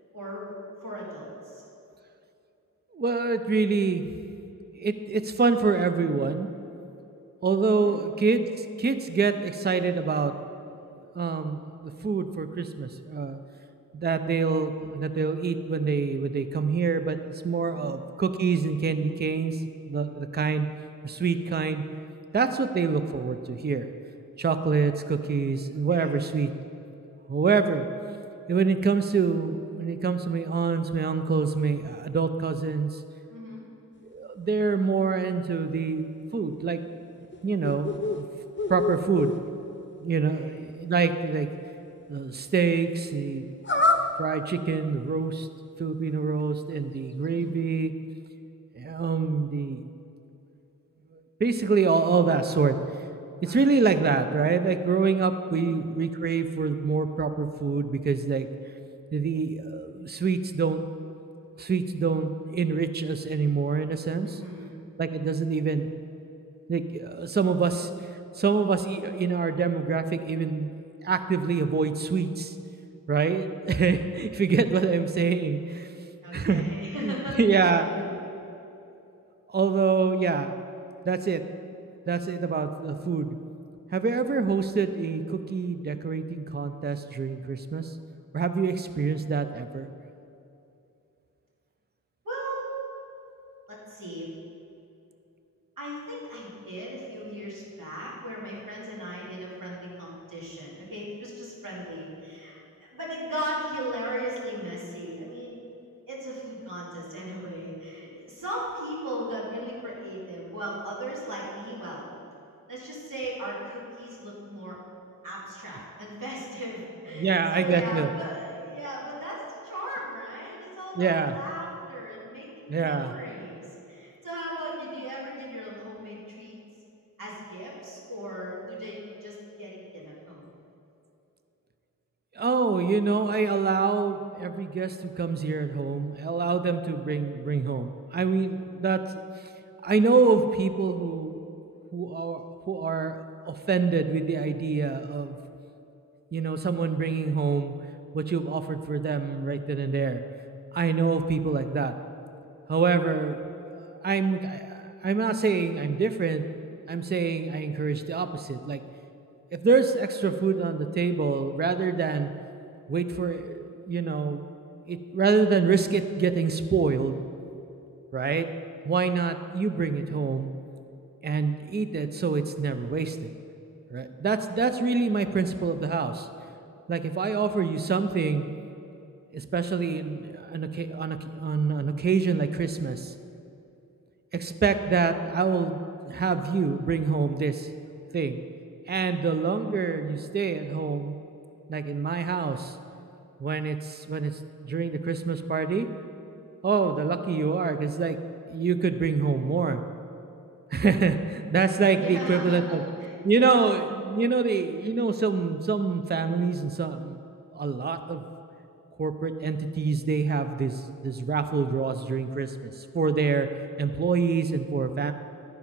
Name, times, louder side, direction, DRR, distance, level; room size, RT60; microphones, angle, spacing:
voice 1, 0.1-0.6 0.8-1.6 7.7-8.0 17.6-17.9 25.9-26.2 33.3-33.7 40.1-40.5 47.3-47.6 53.4-53.9 55.5-55.8 64.2-64.7 76.2-78.2 92.2-92.7 93.7-94.3 95.8-105.6 106.1-112.1 112.7-114.8 115.2-126.6 127.2-130.5 201.9-203.6, right 1 dB, 70° right, -5 dB, 2.3 m, -37 dB
voice 2, 2.9-4.0 4.7-6.5 7.4-10.3 11.2-13.4 13.9-17.2 17.4-19.6 19.9-20.7 21.0-21.8 22.3-23.9 24.4-26.5 27.3-27.9 28.5-33.0 34.1-36.8 37.4-38.2 38.7-39.4 40.0-41.5 42.1-43.5 44.2-45.5 45.8-47.9 48.8-49.8 51.1-52.8 53.4-58.5 59.1-60.8 61.6-64.4 65.0-65.9 66.7-67.9 68.4-70.7 71.0-72.5 73.1-75.9 76.3-76.6 77.0-77.8 79.5-80.5 81.1-81.4 82.1-83.4 83.9-87.9 88.3-89.9 117.1-118.1 120.9-121.4 122.7-123.1 132.4-139.0 139.8-141.4 141.9-145.4 146.3-147.7 148.1-150.2 150.7-151.9 152.7-156.4 156.9-158.8 159.5-162.3 162.9-164.4 164.9-167.2 168.1-168.5 168.8-170.5 171.2-173.3 173.9-176.3 176.9-178.5 179.3-183.1 184.3-185.8 186.1-187.7 188.1-188.4 188.9-191.2 191.7-192.7 193.4-194.3 194.6-195.9 196.6-198.2 198.5-199.8 200.7-202.8 203.2-207.2 207.5-208.2 209.0-213.5 213.8-215.1, right 5 dB, 30° right, 10 dB, 0.5 m, -26 dB
sound 1, 37.3-38.2 38.6-39.4 43.6-44.1, left 3 dB, 35° left, 0.7 m, -25 dB
12.0 x 4.7 x 5.3 m, 2.8 s
cardioid pair, 40°, 34 cm